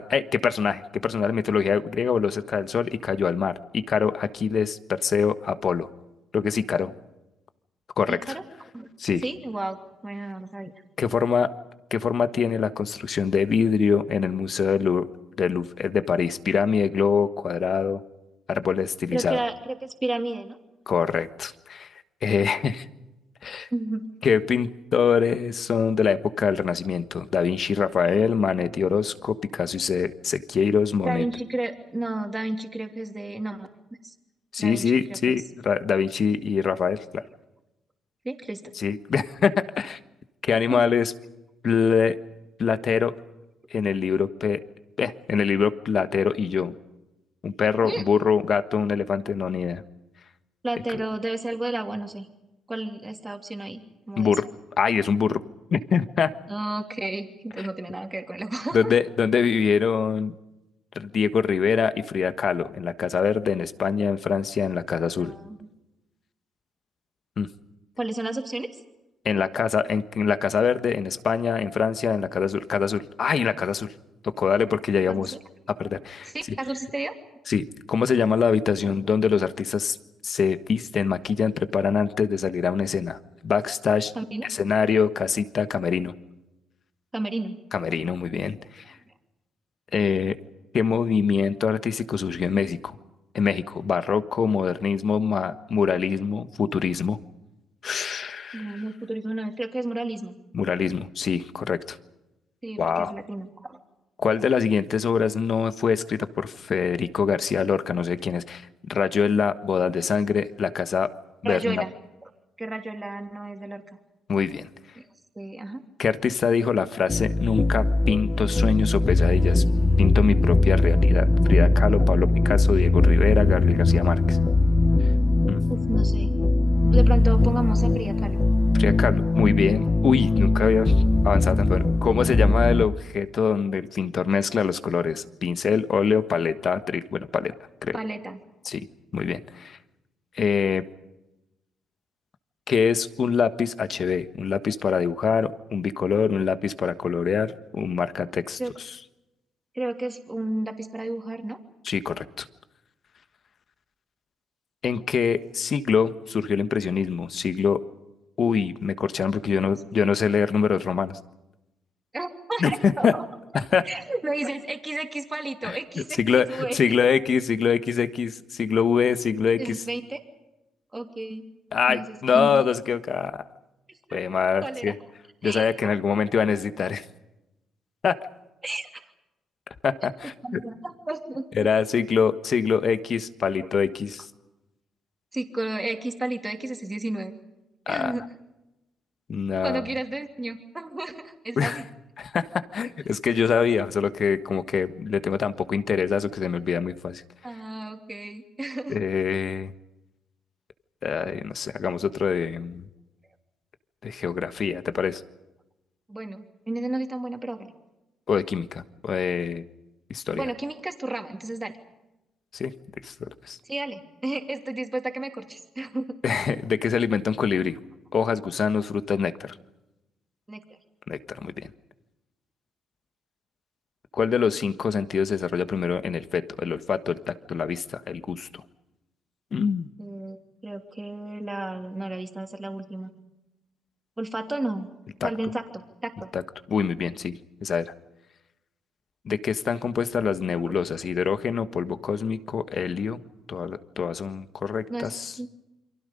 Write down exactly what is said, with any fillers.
Eh, ¿qué personaje? ¿Qué personaje de mitología griega voló cerca del sol y cayó al mar? Ícaro, Aquiles, Perseo, Apolo. Creo que es Ícaro. Correcto. ¿Ícaro? Sí. Sí, wow. Bueno, no lo sabía. ¿Qué forma, qué forma tiene la construcción de vidrio en el Museo del Louvre, del Louvre de París? Pirámide, globo, cuadrado, árbol Creo que, estilizado. era- creo que es pirámide, ¿no? Correcto. Eh, Ujú. ¿qué pintores son de la época del Renacimiento? Da Vinci, Rafael, Manetti, Orozco, Picasso y Se- Sequeiros, Da Monet. Vinci creo, no, Da Vinci creo que es de, no, no es. Da Sí, Vinci sí, creo que sí, es. Ra- Da Vinci y Rafael, claro. Sí, listo. Sí. ¿Qué animal es ple- platero en el libro Pe- eh, en el libro Platero y yo? ¿Un perro, un burro, un gato, un elefante? No, ni idea. Eh, c- Platero debe ser algo del agua, no sé. ¿Cuál está opción ahí? Como de eso. Burro. Ay, es un burro. Ok, entonces no tiene nada que ver con el agua. ¿Dónde, dónde vivieron Diego Rivera y Frida Kahlo? ¿En la Casa Verde, en España, en Francia, en la Casa Azul? Ah, Mm. ¿cuáles son las opciones? En la casa, en, en la Casa Verde, en España, en Francia, en la Casa Azul. Casa Azul. Ay, en la Casa Azul. Tocó darle porque ya ¿Caso íbamos Sur? a perder. ¿Sí? Sí, ¿Caso Sur te dio? sí. ¿Cómo se llama la habitación donde los artistas se visten, maquillan, preparan antes de salir a una escena? Backstage, ¿Camerino? escenario, casita, camerino. Camerino. Camerino, muy bien. Eh, ¿qué movimiento artístico surgió en México? En México, barroco, modernismo, ma- muralismo, futurismo. No, no es futurismo, no, creo que es muralismo. Muralismo, sí, correcto. Sí, porque es Wow. latino. ¿Cuál de las siguientes obras no fue escrita por Federico García Lorca? No sé quién es. Rayuela, Bodas de Sangre, La Casa Rayuela, Bernal. que Rayuela no es de Lorca. Muy bien. Este, ajá. ¿Qué artista dijo la frase Nunca pinto sueños o pesadillas? Pinto mi propia realidad. Frida Kahlo, Pablo Picasso, Diego Rivera, Gabriel García Márquez. Uf, Mm, no sé. De pronto pongamos a Frida Kahlo. Frida Kahlo, muy bien. Uy, nunca había avanzado tanto. Bueno, ¿cómo se llama el objeto donde el pintor mezcla los colores? Pincel, óleo, paleta, tril. Bueno, paleta, creo. Paleta. Sí, muy bien. Eh, ¿qué es un lápiz H B? Un lápiz para dibujar, un bicolor, un lápiz para colorear, un Creo, marcatextos. creo que es un lápiz para dibujar, ¿no? Sí, correcto. ¿En qué siglo surgió el impresionismo? Siglo... Uy, me corcharon porque yo no, yo no sé leer números romanos. Me dices equis equis palito, Siglo, equis equis ve. siglo X, siglo equis equis, siglo V, siglo ¿Es X. veinte? Ok, no Ay, sé, ni no, no idea. sé qué acá. Fue mal, ¿Cuál sí. era? Yo sabía que en algún momento iba a necesitar. Era siglo, siglo X, palito X. Sí, con X palito X, ese es diecinueve. Ah, Cuando no. quieras te enseño. Es fácil. Es que yo sabía, solo que como que le tengo tan poco interés a eso que se me olvida muy fácil. Ah, ok. Eh, ay, no sé, hagamos otro de, de geografía, ¿te parece? Bueno, en ese no soy tan buena, pero hágale. O de química, o de historia. Bueno, química es tu rama, entonces dale. Sí, de historia, pues. Sí, dale. Estoy dispuesta a que me corches. ¿De qué se alimenta un colibrí? Hojas, gusanos, frutas, néctar. Néctar. Néctar, muy bien. ¿Cuál de los cinco sentidos se desarrolla primero en el feto? El olfato, el tacto, la vista, el gusto. Mm. Eh, creo que la, no, la lista va a ser la última. Olfato no. El ¿Cuál de tacto, tacto? el Tacto. tacto. Uy, muy bien, sí, esa era. ¿De qué están compuestas las nebulosas? Hidrógeno, polvo cósmico, helio. Todas, todas son No es, correctas.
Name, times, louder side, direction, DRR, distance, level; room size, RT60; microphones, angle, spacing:
voice 1, 0.0-5.9 6.3-6.9 8.0-8.4 9.0-9.2 11.0-11.5 11.9-15.0 15.4-18.0 18.5-19.4 20.9-21.9 22.2-22.9 23.4-23.7 24.2-31.2 34.5-37.2 38.8-40.0 40.4-41.1 41.6-42.1 42.6-43.1 43.7-44.6 45.0-46.7 47.4-49.8 54.2-54.5 54.8-55.4 55.7-56.3 57.6-57.7 58.7-60.4 60.9-65.3 67.4-67.5 69.2-73.9 74.2-75.3 75.7-76.3 77.5-80.0 80.2-84.1 84.5-86.1 87.7-89.0 89.9-90.4 90.7-93.0 93.3-97.2 97.8-98.8 100.5-102.0 102.8-103.1 104.2-111.1 111.4-111.8 114.3-114.7 116.0-119.6 120.0-124.4 125.5-125.6 128.7-130.9 131.2-137.5 137.8-138.0 138.6-138.8 139.1-139.8 140.3-140.8 142.7-148.9 151.8-152.5 154.8-157.8 158.4-161.2 162.6-163.1 163.5-163.8 165.6-165.8 166.2-169.8 171.7-173.4 174.1-174.9 175.4-177.0 178.0-178.1 179.8-180.6 181.6-184.3 187.9-188.1 189.3-189.9 191.6-191.8 192.2-197.2 198.9-199.7 201.0-202.8 204.0-205.2 208.3-209.6 210.1-210.4 212.5-212.7 213.0-213.1 213.4-213.6 216.2-217.8 218.1-219.5 221.1-221.5 224.1-228.5 229.5-229.9 235.2-235.3 236.3-236.4 236.7-237.8 239.2-243.2 243.5-245.4, left 6 dB, 55° left, 11 dB, 1.3 m, -24 dB
voice 2, 8.1-8.4 8.7-8.9 9.2-9.8 10.0-10.7 19.1-20.6 23.7-24.1 31.0-33.7 34.0-34.1 34.6-35.4 38.2-38.6 40.7-40.8 47.8-48.0 50.6-52.3 52.7-54.3 56.5-58.9 65.2-65.6 68.0-68.7 74.4-74.5 75.1-75.4 76.3-77.1 78.8-78.9 84.1-84.5 87.1-87.6 98.5-100.3 102.6-103.8 111.4-111.9 112.6-113.8 115.0-115.1 115.4-115.8 125.7-126.3 126.8-128.4 137.9-138.4 148.6-148.7 149.7-151.6 159.5-159.9 162.1-163.2 163.8-166.8 169.6-170.2 170.9-171.5 171.9-172.5 173.9-174.9 175.4-175.7 178.6-178.9 180.2-181.4 185.3-187.4 187.9-188.2 189.6-191.8 197.4-199.0 206.1-207.7 210.3-211.7 213.6-216.1 220.5-220.6 230.0-233.1 234.2-234.9 235.2-236.3 244.9-245.5, right 2 dB, 15° right, 4 dB, 3.0 m, -32 dB
sound 1, 117.1-132.8, left 2 dB, 30° left, 1.1 m, -20 dB
29.0 x 23.5 x 5.4 m, 0.96 s
cardioid pair, 90°, 0 cm